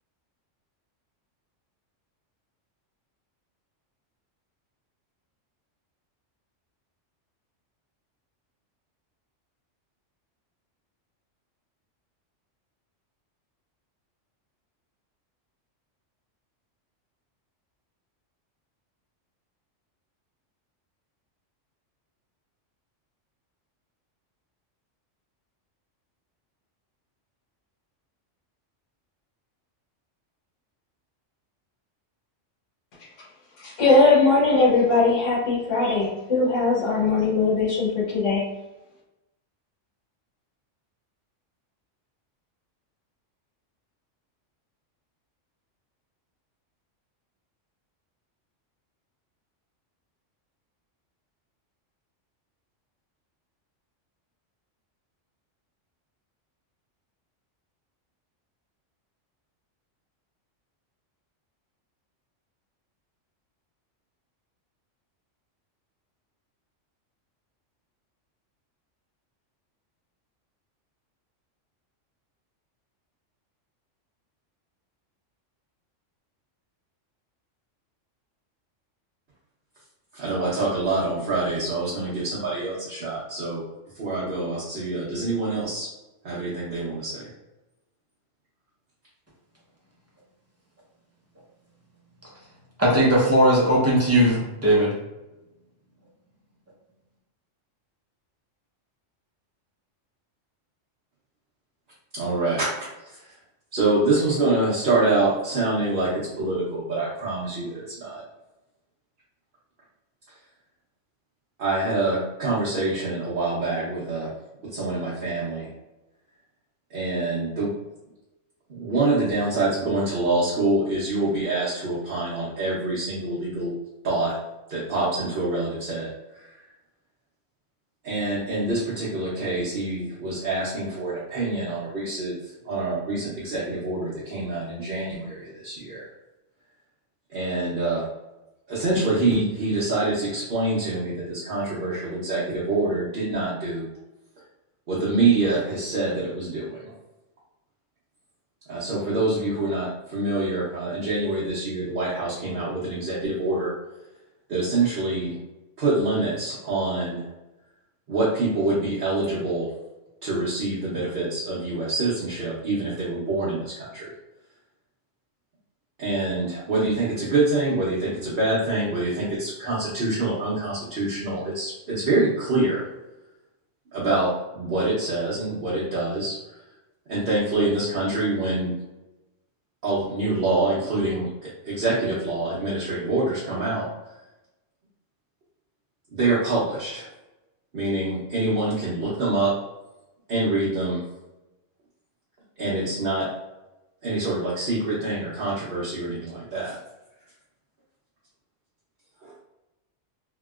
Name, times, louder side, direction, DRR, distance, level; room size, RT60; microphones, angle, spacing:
voice 1, 33.6-38.4, left 3 dB, 75° left, -6 dB, 1.3 m, -20 dB
voice 2, 80.1-83.6 84.0-85.9 86.2-87.3 102.1-102.7 103.0-103.2 103.7-106.1 106.4-108.2 111.6-114.3 114.7-115.7 116.9-117.7 118.7-123.7 124.0-124.4 124.7-126.1 126.4-126.5 128.0-132.4 132.6-136.1 137.3-138.0 138.7-143.9 144.9-146.9 148.7-153.7 154.5-155.4 155.8-157.2 158.1-159.7 160.2-164.1 166.0-172.8 173.9-176.4 177.1-178.7 179.8-183.9 186.1-187.1 187.7-189.5 190.3-191.0 192.6-193.3 194.0-196.8 199.2-199.3, right 2 dB, 55° right, -8 dB, 0.9 m, -25 dB
voice 3, 92.8-94.9, right 1 dB, 15° right, -6 dB, 0.6 m, -18 dB
2.8 x 2.8 x 2.3 m, 0.97 s
omnidirectional pair, 1.3 m